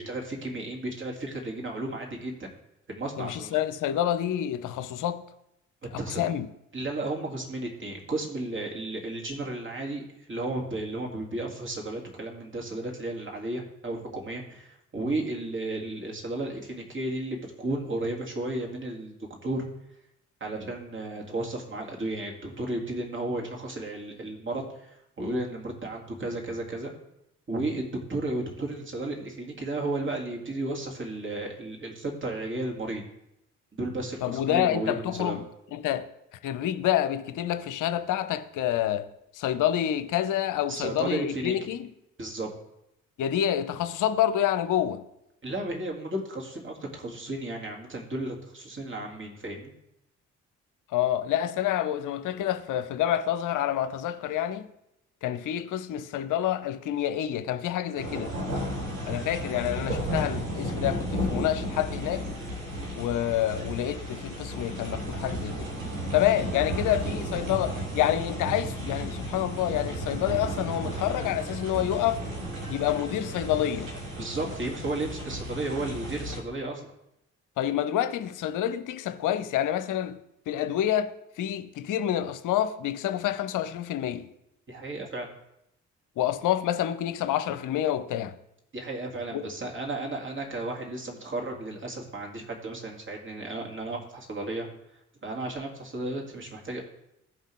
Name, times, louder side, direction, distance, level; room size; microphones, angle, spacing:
voice 1, 0.0-2.5 2.9-3.5 6.0-6.3 6.7-10.0 10.3-19.6 20.4-26.9 27.5-33.0 33.8-35.4 40.7-41.7 42.2-42.5 45.4-49.7 74.1-76.9 84.7-85.3 88.7-94.7 95.2-96.8, right 2 dB, 30° right, 2.7 m, -33 dB
voice 2, 3.2-5.3 6.2-6.5 34.2-35.4 35.7-36.1 36.4-39.1 39.3-41.9 43.2-45.0 50.9-54.7 55.2-58.3 59.0-62.3 63.0-65.7 66.1-72.2 72.7-73.9 77.6-80.2 80.5-81.1 81.4-84.3 86.2-88.3 89.3-89.5, left 11 dB, 55° left, 0.7 m, -28 dB
sound 1, 57.9-76.4, equal, 85° right, 1.3 m, -34 dB
16.0 x 5.6 x 3.6 m
figure-of-eight pair, 40°, 39 cm